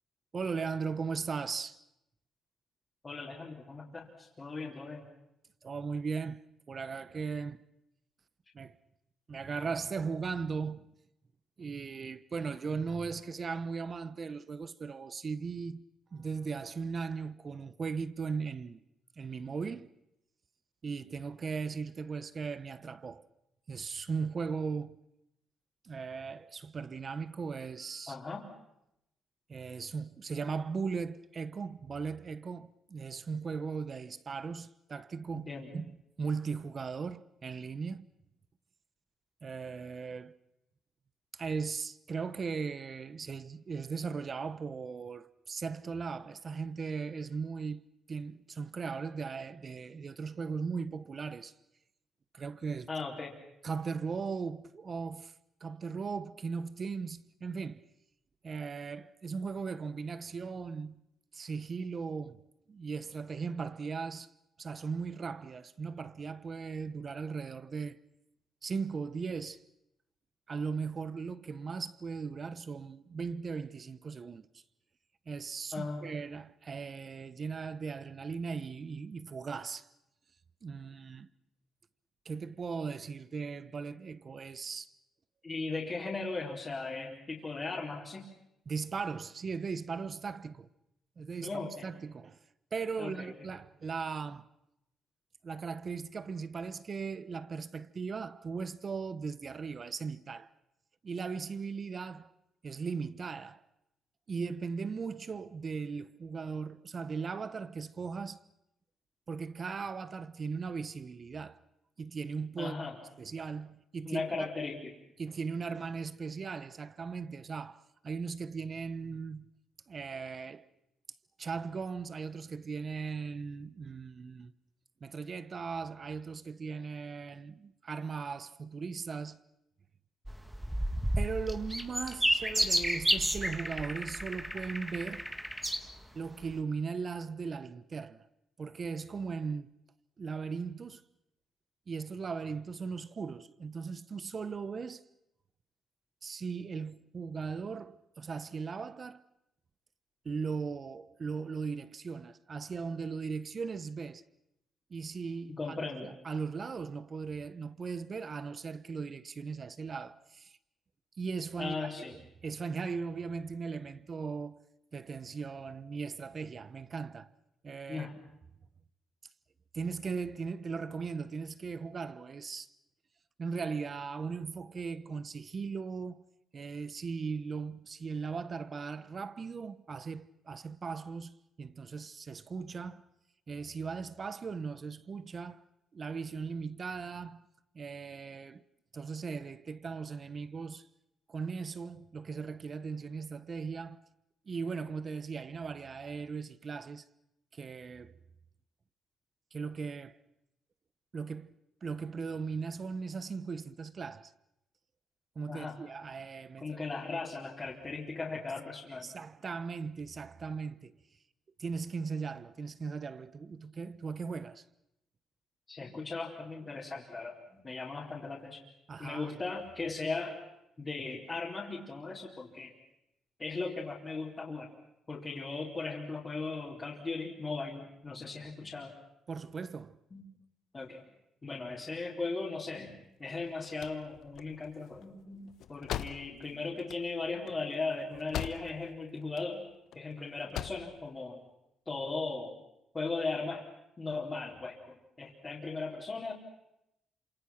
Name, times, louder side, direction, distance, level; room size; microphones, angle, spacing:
voice 1, 0.3-1.8 5.6-6.4 6.7-7.6 8.5-8.8 9.3-10.9 11.6-15.8 16.1-18.8 19.2-19.9 20.8-23.3 23.7-25.0 25.8-28.2 29.5-38.1 39.4-40.4 41.3-51.5 52.3-52.9 53.6-55.3 55.6-57.9 58.4-61.0 61.3-62.4 62.7-64.3 64.6-68.0 68.6-69.6 70.5-74.6 75.3-79.9 80.6-81.3 82.2-84.9 88.7-90.7 91.2-92.4 92.7-94.5 95.4-100.5 101.0-102.3 102.6-103.6 104.3-108.4 109.3-111.6 112.0-112.8 113.2-114.3 115.2-119.5 119.9-120.6 121.4-124.5 125.0-129.4 131.2-135.2 136.1-138.2 138.6-139.7 140.2-141.0 141.9-145.0 146.2-149.2 150.2-154.2 154.9-160.6 161.2-164.6 164.9-167.3 167.6-168.1 169.7-172.7 173.4-176.2 176.5-183.0 183.5-185.6 185.9-187.5 187.7-188.6 188.9-190.8 191.3-194.0 194.5-197.0 197.5-198.2 199.5-200.2 201.1-201.5 201.8-204.3 205.3-206.8 207.1-207.2 209.0-211.0 211.6-214.6 218.9-219.4 229.3-230.0, right 5 dB, 40° right, 1.1 m, -38 dB
voice 2, 3.0-5.1 28.1-28.4 35.5-35.7 52.9-53.4 75.7-76.1 85.4-88.2 91.4-91.9 93.0-93.3 112.6-113.0 114.0-114.9 155.6-156.1 161.6-162.1 167.9-168.2 205.5-205.8 206.6-209.1 215.7-218.6 219.0-220.4 220.8-222.7 223.4-224.7 225.1-228.9 230.1-230.2 230.7-231.0 231.4-239.7 239.9-241.4 241.9-242.5 242.9-243.6 244.0-246.3, left 3 dB, 30° left, 4.5 m, -38 dB
sound 1, 130.3-135.8 136.4-136.5, equal, 5° right, 1.9 m, -31 dB
Car Door-open-close, 233.3-239.0 239.2-240.0 240.3-240.9, left 11 dB, 80° left, 1.0 m, -41 dB
28.0 x 27.0 x 6.0 m
cardioid pair, 90°, 0 cm